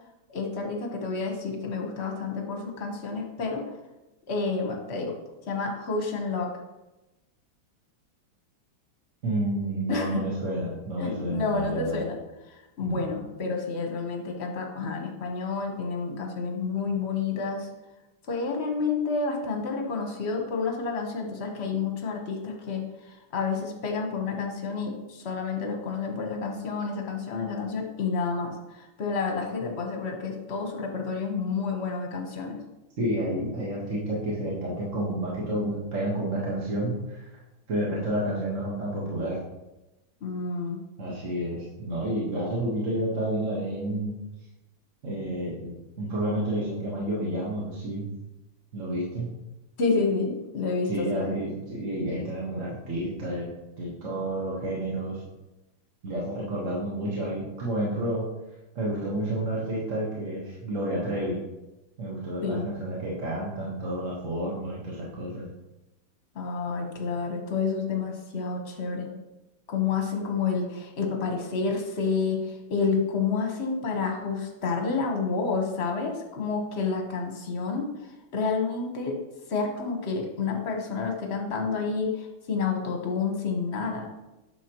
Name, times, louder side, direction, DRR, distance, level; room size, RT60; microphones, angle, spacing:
voice 1, 0.3-3.6 4.3-5.1 5.5-6.5 9.9-10.1 11.0-12.2 12.5-17.7 18.3-32.6 40.2-40.8 49.8-51.3 62.4-62.7 66.3-69.1 69.7-77.9 78.3-79.2 79.5-84.1, left 4 dB, 40° left, 2 dB, 1.2 m, -29 dB
voice 2, 9.2-12.0 12.8-13.1 33.0-37.4 37.7-39.4 41.0-44.1 45.0-48.1 48.7-49.3 50.9-53.5 53.8-55.2 56.0-58.2 58.7-61.4 62.0-65.4, right 1 dB, 45° right, -5 dB, 1.5 m, -30 dB
9.1 x 6.5 x 3.0 m, 1.0 s
omnidirectional pair, 2.2 m